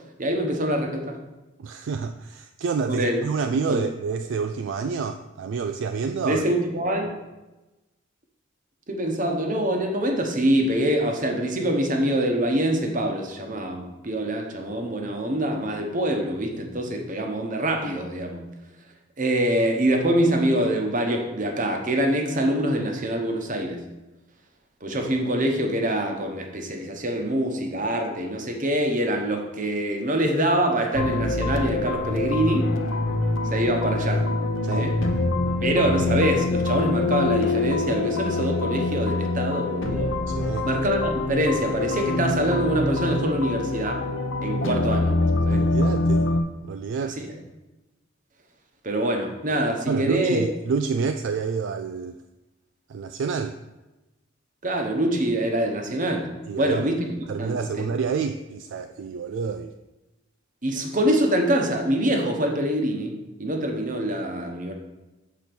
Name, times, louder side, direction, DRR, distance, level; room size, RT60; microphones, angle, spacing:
voice 1, 0.2-1.2 2.9-3.2 3.7-3.8 6.3-7.1 8.9-18.4 19.2-23.8 24.8-32.7 33.4-34.3 34.7-35.0 35.6-40.1 40.6-44.0 44.4-45.2 45.5-45.7 47.0-47.3 48.8-50.4 54.6-56.3 56.6-57.0 57.4-57.8 60.6-63.1 63.4-64.7, right 1 dB, 40° right, 3 dB, 1.0 m, -25 dB
voice 2, 1.6-6.4 34.6-34.9 40.3-40.7 45.5-46.3 46.6-47.2 49.9-52.2 52.9-53.6 56.5-56.9 57.3-59.7, right 5 dB, 60° right, 7 dB, 0.3 m, -28 dB
sound 1, 30.9-46.4, left 2 dB, 70° left, 0.7 m, -25 dB
6.8 x 4.2 x 6.0 m, 1.1 s
head